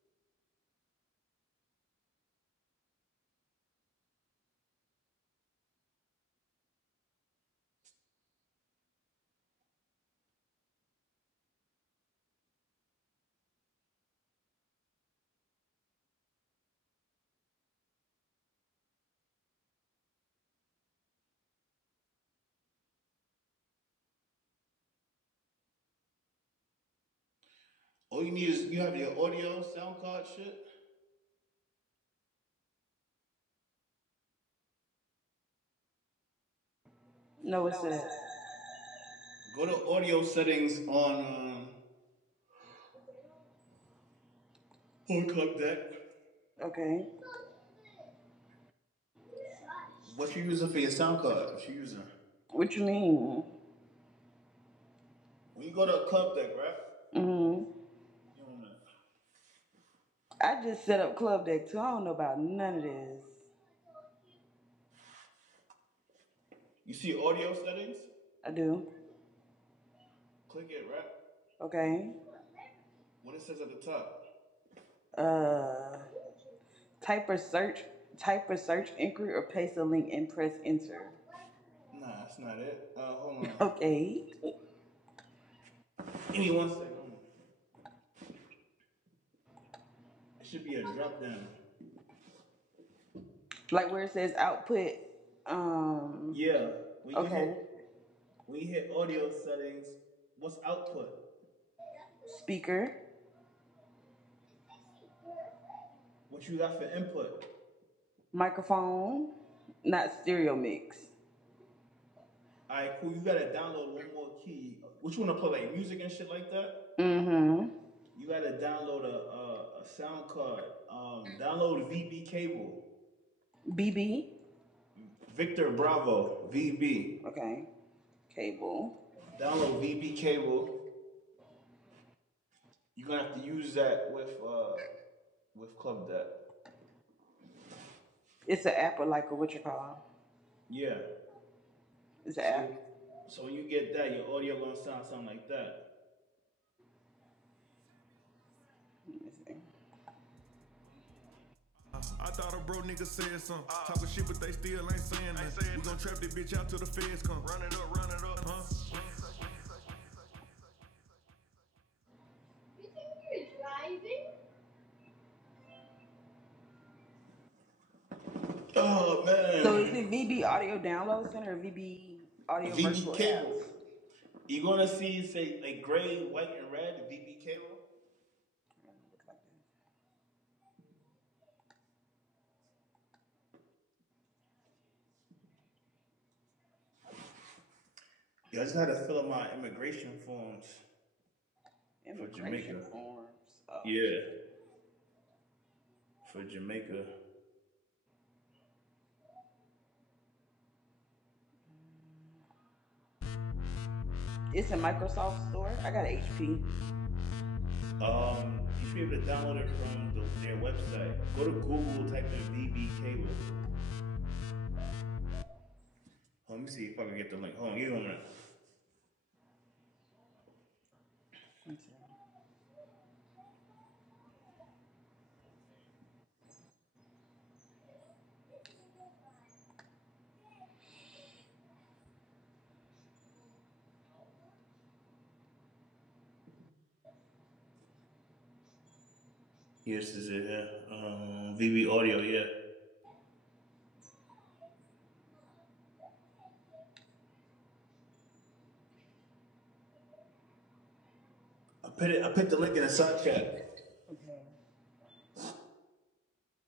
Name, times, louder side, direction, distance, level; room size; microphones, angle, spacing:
voice 1, 28.1-30.5 39.5-41.7 42.5-42.9 45.1-46.0 50.1-52.1 55.6-56.8 58.4-58.7 65.0-65.3 66.9-67.9 70.5-71.1 73.2-74.0 81.9-83.6 86.0-87.2 88.2-88.3 90.4-91.5 91.8-91.9 92.2-92.4 93.1-93.2 96.3-96.7 97.0-97.5 98.5-99.8 100.4-101.1 106.3-107.3 112.7-116.7 118.2-122.7 125.0-127.1 129.3-130.7 133.0-134.8 135.6-136.3 137.4-138.0 140.7-141.0 142.5-142.7 143.3-145.7 168.2-169.9 170.3-170.4 172.6-173.5 174.5-177.8 180.8-180.9 185.3-185.5 187.0-187.6 188.5-190.8 192.2-192.9 193.8-194.2 196.3-197.1 208.0-213.3 216.5-218.5 221.3-221.4 236.5-236.6 239.9-242.5 251.8-253.4 255.4-255.5, right 2 dB, 35° right, 2.1 m, -34 dB
voice 2, 37.4-39.6 43.2-43.3 46.6-47.5 47.8-48.1 49.2-50.2 52.5-53.6 57.1-57.7 60.4-63.2 63.9-64.1 68.4-68.8 71.6-72.7 75.1-76.6 77.0-77.9 78.2-81.5 81.9-82.0 83.5-84.6 90.8-91.0 93.5-95.0 95.5-96.4 97.1-97.6 101.8-103.0 104.7-104.8 105.2-105.9 108.3-109.3 109.8-111.1 117.0-117.7 121.2-121.4 123.6-124.2 127.4-127.7 128.3-128.9 129.3-129.4 131.4-131.5 134.8-134.9 138.5-140.0 142.2-142.7 143.1-143.3 149.1-149.7 162.8-164.4 165.7-166.1 169.6-173.4 192.1-193.3 193.7-193.9 204.5-206.6 214.8-215.0 215.3-215.6 221.7-221.8 222.1-222.3 222.8-222.9 223.8-223.9 227.9-228.0 228.5-228.6 229.0-229.1 230.5-231.4 243.0-243.2 246.0-246.1 246.4-246.8 254.2-254.5 255.1-255.2, right 1 dB, 5° right, 0.4 m, -34 dB
voice 3, 151.9-160.0, right 4 dB, 75° right, 0.6 m, -37 dB
sound 1, 203.2-215.4, left 5 dB, 75° left, 0.5 m, -36 dB
22.5 x 9.3 x 3.8 m
head